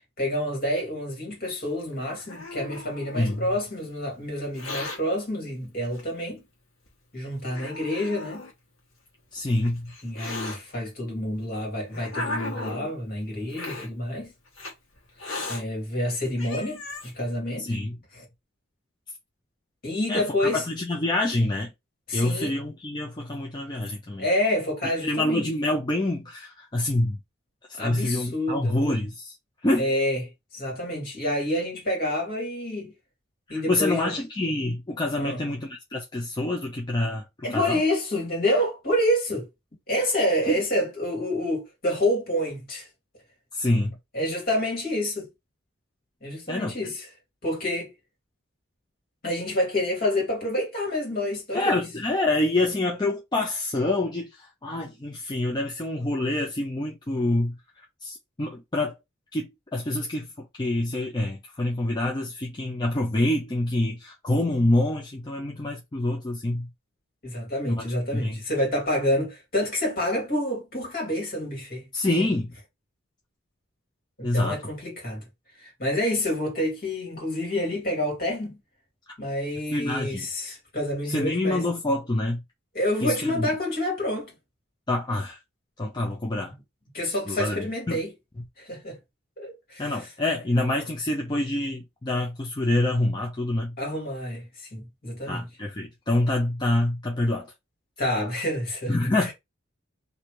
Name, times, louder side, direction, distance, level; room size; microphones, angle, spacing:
voice 1, 0.2-6.4 7.1-8.4 10.0-14.3 15.5-17.7 18.1-18.2 19.8-20.6 22.1-22.5 24.2-25.4 27.8-28.8 29.8-30.2 30.5-32.9 33.5-34.1 35.2-35.4 37.4-39.5 39.9-42.9 44.1-45.3 46.2-47.1 47.4-47.9 49.2-51.8 67.2-72.2 74.2-75.2 75.6-78.6 79.2-81.6 82.7-84.3 86.9-88.1 88.6-89.0 89.4-90.1 93.8-95.5 98.0-99.3, left 1 dB, 45° left, 2.0 m, -28 dB
Hiss, 1.8-3.4 4.4-5.0 5.9-6.0 6.9-7.0 7.5-8.5 9.4-10.6 11.4-12.9 13.5-13.9 14.6-14.7 15.2-15.6 16.1-16.2 16.4-17.1, left 2 dB, 80° left, 1.2 m, -36 dB
voice 2, 9.3-9.9 17.6-18.0 20.1-20.2 20.5-21.7 22.1-24.2 25.1-27.2 27.7-29.3 29.6-29.9 33.5-37.8 40.5-40.6 43.5-43.9 46.5-46.7 51.5-57.5 58.0-58.9 59.3-60.3 60.6-66.7 67.7-67.8 68.1-68.4 71.9-72.5 74.2-74.6 79.7-80.3 81.0-82.4 83.0-83.5 84.9-85.4 85.8-86.5 87.3-88.0 89.8-93.7 95.3-97.5 98.9-99.3, left 1 dB, 20° left, 0.5 m, -26 dB
3.2 x 2.7 x 3.0 m
head